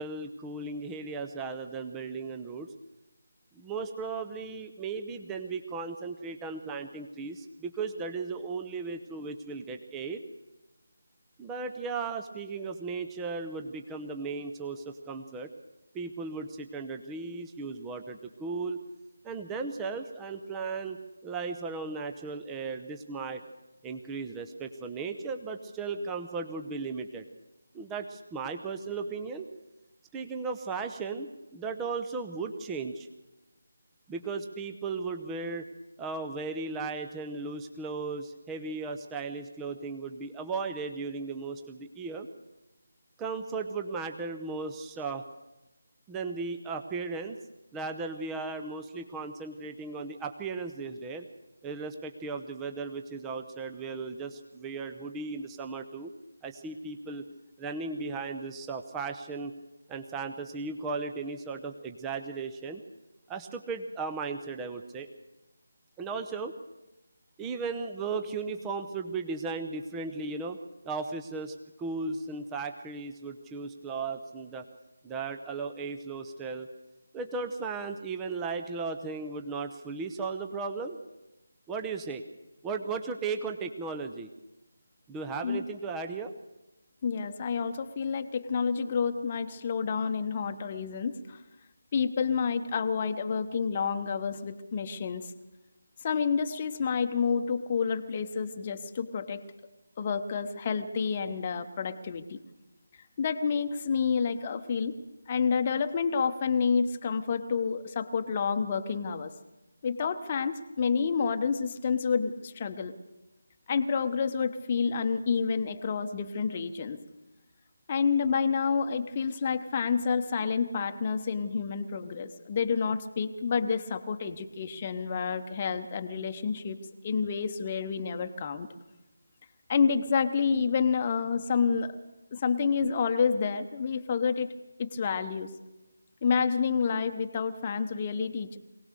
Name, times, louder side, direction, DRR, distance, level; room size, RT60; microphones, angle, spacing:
voice 1, 0.0-2.7 3.6-10.2 11.4-15.5 15.9-18.8 19.2-23.4 23.8-27.2 27.7-29.5 30.1-33.1 34.1-35.6 36.0-42.3 43.2-45.2 46.1-47.4 47.7-51.3 51.6-56.1 56.4-57.2 57.6-59.5 59.9-62.8 63.3-65.1 66.0-66.5 67.4-70.6 70.8-74.6 75.0-76.7 77.1-81.0 81.7-82.2 82.6-84.3 85.1-86.3, right 4 dB, 10° right, 5 dB, 0.7 m, -36 dB
voice 2, 87.0-91.4 91.9-95.3 96.0-99.4 100.0-102.4 103.2-105.0 105.3-109.3 109.8-112.9 113.7-117.0 117.9-126.8 127.0-128.7 129.7-132.0 132.3-134.5 134.8-135.5 136.2-138.6, left 6 dB, 25° left, 8 dB, 1.0 m, -29 dB
23.0 x 18.0 x 6.7 m, 1.0 s
figure-of-eight pair, 160°, 0 cm